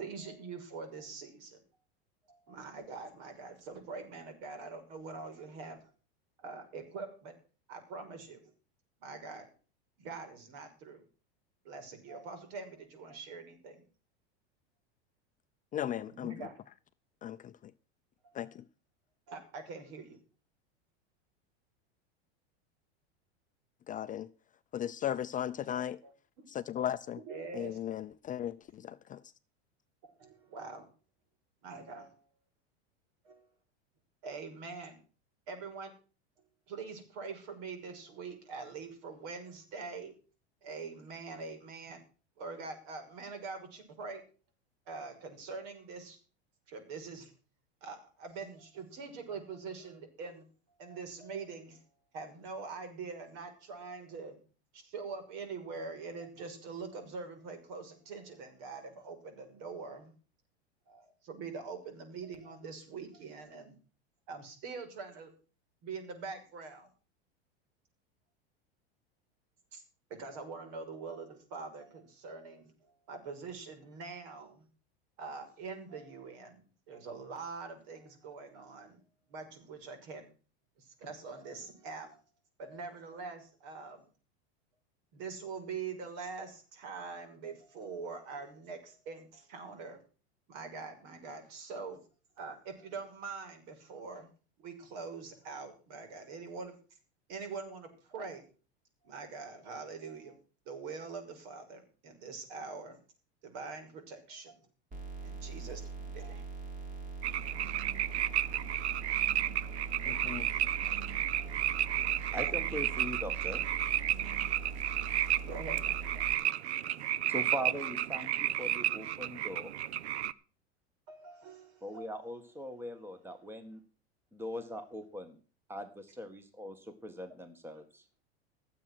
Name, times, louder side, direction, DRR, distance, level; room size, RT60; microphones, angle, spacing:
voice 1, 0.0-1.6 2.3-5.8 6.4-7.3 7.7-8.5 9.0-9.5 10.0-11.0 11.6-13.8 16.1-16.6 19.3-20.2 25.7-26.1 27.2-27.8 30.1-30.9 31.6-32.2 33.2-33.5 34.2-35.0 35.5-35.9 36.7-40.1 40.6-42.0 42.4-44.2 44.9-46.2 46.7-47.3 47.8-50.4 50.8-51.8 52.1-54.4 54.7-60.1 60.9-63.7 64.3-65.3 65.8-66.9 69.7-69.8 70.2-74.7 75.2-79.0 79.3-80.2 80.8-82.2 82.6-84.0 85.1-90.0 90.5-92.0 92.4-94.3 94.6-96.7 97.3-98.5 99.0-100.4 100.7-103.0 103.4-104.5 105.2-106.5 110.9-111.1 111.4-112.1 112.4-112.5 115.5-116.2 121.1-122.1 124.5-124.7, right 4 dB, 60° right, 7 dB, 6.1 m, -44 dB
voice 2, 15.7-16.5 17.2-17.5 18.3-18.6 23.9-24.3 24.7-26.0 26.5-27.2 27.5-29.2 110.0-110.5, left 10 dB, 25° left, 11 dB, 0.6 m, -36 dB
sound 1, 104.9-116.3, right 4 dB, 25° right, 3.8 m, -42 dB
sound 2, 107.2-120.3, right 12 dB, 80° right, 0.9 m, -32 dB
voice 3, 112.3-113.6 117.3-119.7 121.8-123.8 124.3-125.4 125.7-128.0, equal, 5° right, 9 dB, 1.9 m, -41 dB
16.5 x 7.7 x 6.2 m, 0.37 s
supercardioid pair, 120°, 33 cm